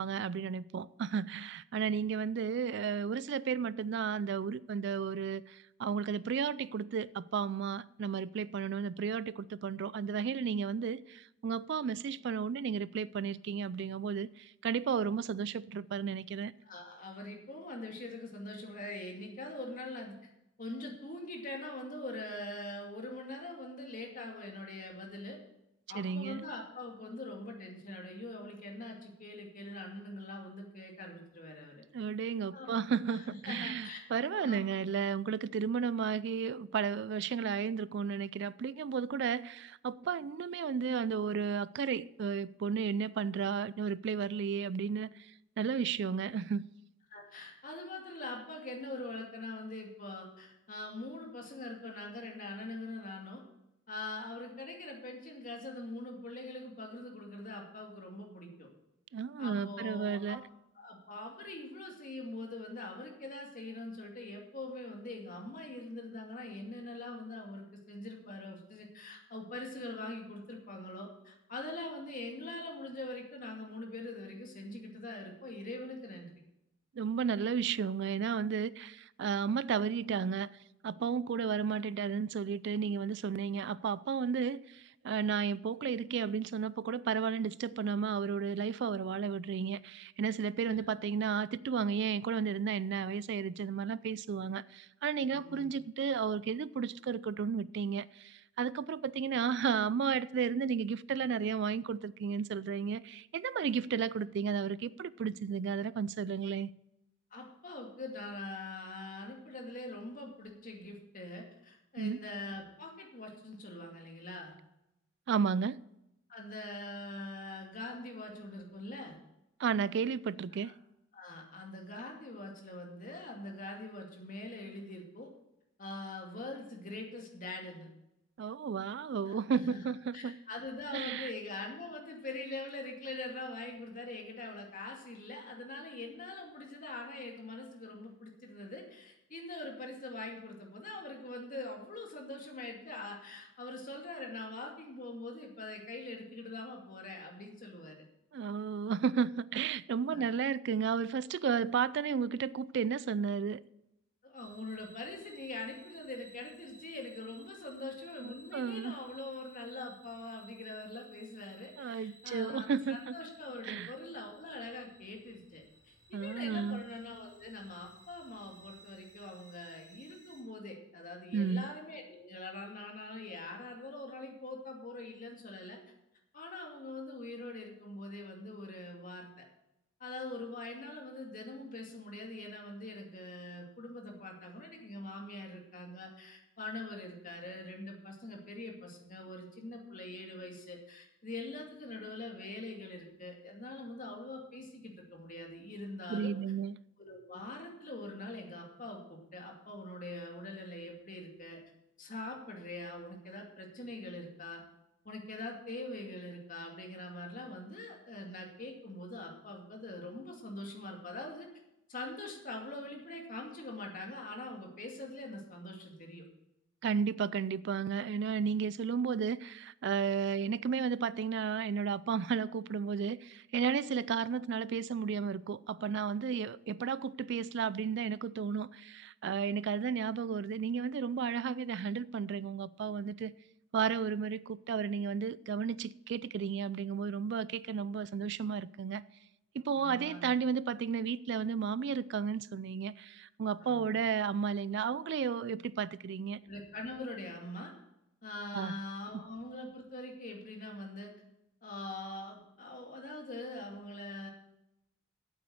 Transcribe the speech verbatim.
வாங்க அப்படின்னு நினைப்போம். ஆனா நீங்க வந்து அ ஒரு சில பேர் மட்டும் தான் அந்த ஒரு அந்த ஒரு அவங்களுக்கு அந்த பிரையாரிட்டி குடுத்து, அப்பா, அம்மா நம்ம ரிப்ளை பண்ணணும். அந்த பிரையாரிட்டி குடுத்து பண்றோம். அந்த வகையில நீங்க வந்து உங்க அப்பா மெசேஜ் பண்ண உடனே நீங்க ரிப்ளை பண்ணியிருக்கீங்க அப்படிங்கும்போது, கண்டிப்பா அவர் ரொம்ப சந்தோஷப்பட்டுருப்பாருன்னு நெனைக்கிறேன். அ அவர் இப்பவும் அந்த விஷயத்துக்கு சந்தோஷப்படுறாரு. என்னைக்காவது ஒரு நாள் நான் கொஞ்சம் தூங்கிட்டேன்னா வந்து ஒரு 1 மணி நேரம் வந்து லேட் ஆகும் என்னுடைய பதிலு. அப்போ சரிங்க. வந்து அப்பாவுக்கு வந்து ரொம்ப டென்ஷன் ஆயிடும். ஐயோ! அவளுக்கு என்ன ஆச்சு கேளு கேளுன்னு அண்ணனுங்கலாம் வந்து கேட்க ஆரம்பிச்சுருவாரு அவரு. அடேங்கப்பா! பரவாயில்லங்க. இல்ல உங்களுக்கு திருமணமாகி பல வருஷங்கள் ஆயிருந்திருக்கும்னு நெனைக்கிறேன். அப்படிங்கும்போது கூட, அப்பா இன்னுமே வந்து அந்த ஒரு அக்கறை, அ பொண்ணு என்ன பண்றா? இன்னும் ரிப்ளை வரலையே அப்படின்னு நல்ல விஷயங்க. அது மாத்திரம் இல்ல. அப்பாக்கு என்ன ஒரு வழக்கம்னா வந்து இப்போ அ மூணு பசங்க இருக்கோம் நாங்க. ரெண்டு அண்ணனுங்களும் நானும். அ அவருக்கு கிடைக்கிற பென்ஷன் காசு அந்த மூணு பிள்ளைங்களுக்கும் பகிர்ந்து குடுக்குறது அப்பாவுக்கு ரொம்ப பிடிக்கும். ஆ அப்போ பரவால்ல. அப் அப்ப அவரு இவ்ளோ செய்யும்போது வந்து அவருக்கு ஏதாவது செய்யணும்னு சொல்லிட்டு எப்பவுமே வந்து எங்க அம்மா இருந்திருந்தாங்கன்னா, என்னென்னலாம் வந்து அவருக்கு செஞ்சிருப்பாரோ, செஞ்சு அவ பரிசுகள் வாங்கி குடுத்துருப்பாங்களோ, அதெல்லாம் வந்து எங்களால முடிஞ்ச வரைக்கும் நாங்க மூணு பேரும் இதுவரைக்கும் செஞ்சுகிட்டு தான் இருக்கோம். இறைவனுக்கு நன்றி. ரொம்ப நல்ல விஷயங்க. ஏன்னா வந்து அ அம்மா தவறிட்டாங்க. அப்பாவும் கூட வரமாட்டேன்ட்டாருன்னு சொல்லிட்டு நீங்க வந்து சொன்னீங்க. அப்ப அப்பா வந்து அ நான் என் போக்குல இருக்கேன் அப்படின்னு சொன்னப்போ கூட பரவாயில்லன்னு டிஸ்டர்ப் பண்ணாம அவரோட லைஃப அவர வாழ விடுறீங்க. ஏன்னா சில பேர் வந்து பார்த்தீங்கன்னா, திட்டுவாங்க. "ஏன் என் கூட வந்து இருந்தா என்ன? வயசாயிருச்சு." அந்த மாரிலாம் பேசுவாங்க. ஆனா நீங்கலாம் ஆமாங்க. புரிஞ்சுகிட்டு அவருக்கு எது புடிச்சிருக்கோ இருக்கட்டும்னு விட்டீங்க. அதுக்கப்புறம் பார்த்தீங்கன்னா, அம்மா இடத்துல இருந்து நீங்க கிஃப்ட் எல்லாம் நெறைய வாங்கி குடுத்துருக்கீங்கன்னு சொல்றீங்க. எந்த மாரி கிஃப்ட் எல்லாம் குடுத்தீங்க? அது அவருக்கு எப்படி பிடிச்சதுங்க? அதெல்லாம் கொஞ்சம் சொல்லுங்களேன். அப்பாவுக்கு நான் அனுப்பினதுலயே ரொம்ப பிடிச்ச கிஃப்ட்டு, ம். இந்த பாக்கெட் வாட்ச்ன்னு சொல்லுவாங்க இல்லைங்களா? ஆமாங்க. அந்த காந்தி வாட்ச் ஒண்ணு இருக்கும்ல. ஆ நான் கேள்விப்பட்டுருக்கேன். ஆ அந்த காந்தி வாட்ச்ல வந்து அந்த காந்தி வாட்ச் மேல எழுதியிருக்கும். ஆ வேர்ல்ட்ஸ் கிரேட்டஸ்ட் டாடுன்னு. ஓ! வாவ்! அதுதான் வந்து எங்க அண்ணன் வந்து பெரிய லெவல்ல ரெக்லைனர்லாம் வாங்கி குடுத்தாரு. என்கிட்ட அவ்வளோ காசு இல்ல. அதனால என்னால முடிஞ்சது ஆனா எனக்கு மனசுக்கு ரொம்ப பிடிச்சிருந்தது. இந்த ஒரு பரிச வாங்கி குடுத்தபோது, அவருக்கு வந்து அவ்ளோ சந்தோஷமாயிடுச்சு. அ அவரு சொல்றாரு, "நான் வாக்கிங் போம்போது இப்ப அத கையில எடுத்துக்கிட்டு தாம்மா போறேன்" அப்படின்னு சொல்லுவாரு. ஓ! ரொம்ப நல்லா இருக்குங்க. அவர் ஃபர்ஸ்ட்டு க பார்த்தோனே உங்ககிட்ட கூப்ட்டு என்ன சொன்னாரு? அ "உன்னோட பரிசு நீ அனுப்பினது எனக்கு கிடைச்சிருச்சு. எனக்கு ரொம்ப சந்தோஷம். ஆ. உண்மையிலேயே நான் அவ்வளோ ஒரு நல்ல அப்பாவா?" அப்படிங்கிற மாரிலாம் பேசுறாரு. ஆ அச்சோ! அந்த சந்தோஷம் அவருடைய குரல்ல அவ்ளோ அழகா கேட்டுருச்சு. இன்னொன்னு என்ன ஆ. பண்ணணும்னா வந்து, நம்ம அப்பா, அம்மாவ பொறுத்தவரைக்கும் அவங்க இருக்கும்போதே, அதாவது ம். எல்லாருமே நீங்களானாலும், நானாலும் யாரா இருந்தாலும் ஒரு நாளைக்கு போத்தா போறோம், இல்லன்னு சொல்லல. ஆனா அவங்க வந்து உயிரோடு இருக்கும்போதே வந்து ஒரு வார்த்தை. அதாவது ஒரு வா என்னால வந்து தினமும் பேச முடியாது. ஏன்னா வந்து எனக்கு குடும்பத்த பார்த்தாங்கன்னா, எனக்கு எங்க மாமியார் இருக்காங்க, கணவர் இருக்காரு, ரெண்டு பசங்க, பெரிய பசங்க, ஒரு சின்ன பிள்ளை ஏழு வயசு. இது எல்லாத்துக்கும் நடுவுல வேலைகள் இருக்கு. அதனால வந்து அவ்வளவா பேசிக்கிட்டு இருக்க முடியாது. இருந்தாலும் புரியுதுங்க. ஒரு வாரத்துல ஒரு நாள் எங்க அப்பாவ கூப்பிட்டு, "அப்பா உன்னுடைய உடல்நிலை எப்படி இருக்கு? சாப்பிடுறியா? உனக்கு ஏதாவது பிரச்சனைகள் இருக்கா? உனக்கு ஏதாவது தேவைகள் இருக்கா?" அப்படிங்கிற மாரிலாம் வந்து அ நான் கேட்கும்போது, அப்பாவுக்கு அது ரொம்ப சந்தோஷமா இருக்கும். அதாவது சந்தோஷத்த அவ்வளோ வெளிப்படையா காமிச்சுக்க மாட்டாங்க. ஆனா, அவங்க பேசுறதுலயே அந்த சந்தோஷம் தெரியும். கண்டிப்பா, கண்டிப்பாங்க. ஏன்னா நீங்க சொல்லும்போது, அ எனக்குமே வந்து பார்த்தீங்கன்னா, என்னோட அப்பா, அம்மாலாம் கூப்பிடும்போது, என்னாலயே சில காரணத்தினால பேச முடியாம இருக்கும். அப்ப நான் வந்து எ எப்படா கூப்பிட்டு பேசலாம் அப்படின்னு தான் எனக்கும் தோணும். அ எனக்கு அதுதான் ஞாபகம் வருது. நீங்க வந்து ரொம்ப அழகாவே இத ஹேண்டில் பண்றீங்க. உங்க அப்பா வந்துட்டு வாரம் ஒரு முறை கூப்பிட்டு அவர நீங்க வந்து கவனிச்சு கேட்டுக்கிறீங்க அப்படிங்கும்போது, ரொம்ப கேட்க ரொம்ப சந்தோஷமா இருக்குங்க. இப்போ அதையும் ஆமாங்க. தாண்டி வந்து பார்த்தீங்கன்னா, வீட்ல வந்து மாமியார் இருக்காங்கன்னு சொன்னீங்க. உங்க அப்பாவோட ஆமாங்க. அம்மா இல்லைங்களா? அவங்கள எ எப்படி பார்த்துக்கிறீங்க? என்னோட கணவருடைய அம்மா. ஆ ஆ. அவங்கள பொறுத்தவரைக்கும் எப்படின்னா வந்து, ஆ அ அதாவது அவங்கள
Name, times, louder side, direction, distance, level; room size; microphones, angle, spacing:
voice 1, 0.0-16.5 25.9-26.4 31.9-45.3 45.6-46.6 59.1-60.4 77.0-80.5 80.8-106.7 112.0-112.2 115.3-115.8 119.6-120.7 128.4-130.3 130.9-131.3 148.3-153.6 158.2-159.0 161.8-163.1 163.7-163.9 166.1-166.8 171.3-171.7 196.1-196.7 216.8-233.3 233.7-239.0 239.5-246.4 248.5-248.8, right 6 dB, 60° right, 0.3 m, -33 dB
voice 2, 16.6-20.2 20.6-25.4 25.9-31.8 32.2-32.7 33.0-34.0 34.3-34.6 47.1-53.4 53.9-58.7 59.4-60.4 60.7-76.3 90.7-90.9 95.3-95.7 107.3-114.6 116.3-119.2 120.6-120.7 121.1-125.3 125.8-127.9 129.3-148.0 150.1-150.3 154.2-175.8 176.3-179.5 180.0-196.3 197.0-201.6 202.0-204.6 205.0-211.5 211.9-216.2 239.8-240.3 243.6-243.9 246.4-247.7 248.2-251.1 251.6-254.3, left 2 dB, 45° left, 2.5 m, -43 dB
sound 1, 154.4-170.4, right 2 dB, 15° left, 2.6 m, -59 dB
8.5 x 8.3 x 7.7 m
head